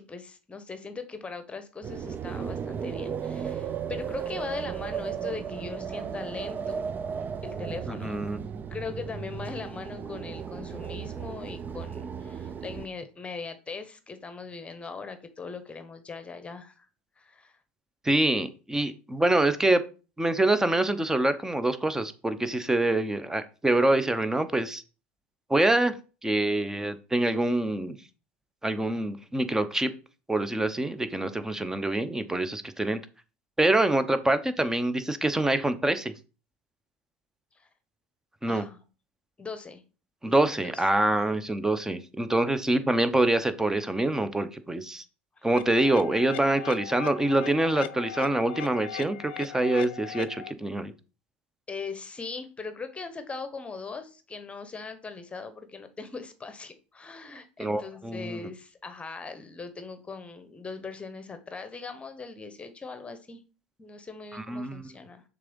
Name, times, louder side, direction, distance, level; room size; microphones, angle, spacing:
voice 1, 0.0-6.9 7.4-8.2 8.7-16.9 17.2-17.5 37.5-37.7 38.5-38.8 39.4-39.8 40.3-40.4 40.6-40.7 45.3-45.4 51.7-63.4 63.8-65.2, left 4 dB, 20° left, 1.1 m, -40 dB
sound 1, 1.8-12.9, right 7 dB, 30° right, 0.6 m, -35 dB
voice 2, 7.9-8.4 18.0-19.8 20.2-24.8 25.5-25.9 26.2-28.0 28.6-29.9 30.3-33.0 33.6-36.1 38.4-38.6 40.2-45.0 45.4-50.9 57.6-58.4 64.3-64.9, right 2 dB, 10° right, 0.9 m, -25 dB
sound 2, 45.5-50.5, left 12 dB, 80° left, 0.5 m, -39 dB
6.6 x 3.7 x 5.3 m
hypercardioid pair, 85°, 6 cm